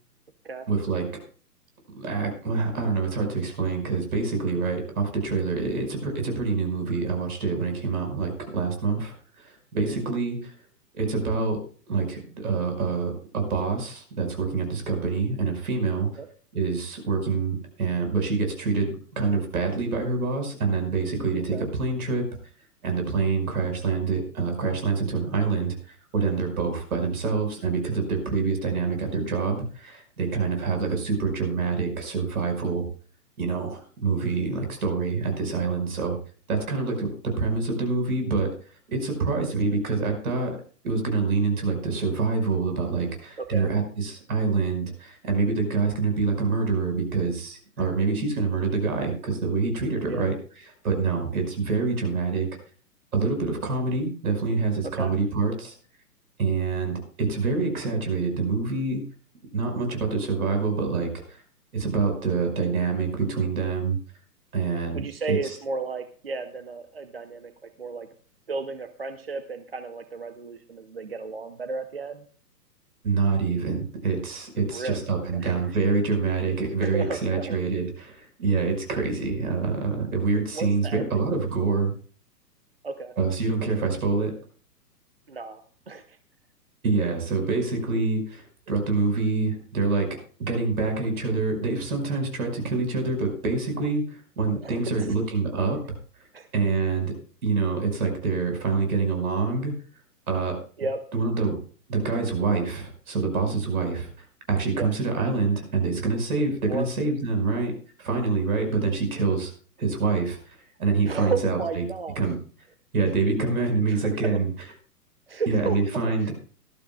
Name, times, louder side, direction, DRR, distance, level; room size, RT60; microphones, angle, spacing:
voice 1, 0.7-1.0 1.9-10.5 10.9-11.6 11.9-16.1 16.5-22.2 22.8-32.9 33.4-36.2 36.5-37.1 37.4-38.5 38.9-40.6 40.8-52.5 53.1-55.7 56.4-59.0 59.5-61.4 61.7-64.0 64.5-65.6 73.0-81.9 83.2-84.3 86.8-95.8 96.5-97.1 97.4-99.7 100.3-100.6 101.1-101.6 101.9-104.1 104.5-107.7 108.0-109.5 109.8-111.8 112.2-112.4 112.9-114.7 115.5-116.3, right 4 dB, 60° right, 4 dB, 5.4 m, -26 dB
voice 2, 43.4-43.7 47.8-47.9 50.1-50.3 54.9-55.1 64.9-67.5 67.8-68.1 68.5-72.2 74.7-75.0 75.4-75.6 76.8-77.6 80.5-81.1 81.7-81.8 82.8-83.1 85.3-85.6 85.9-86.2 94.6-95.1 96.3-96.5 100.8-101.0 104.7-104.9 106.7-106.9 111.0-112.2 113.9-114.4 115.3-116.3, right 4 dB, 40° right, 9 dB, 0.6 m, -33 dB
19.5 x 12.5 x 2.3 m, 0.42 s
hypercardioid pair, 180°, 49 cm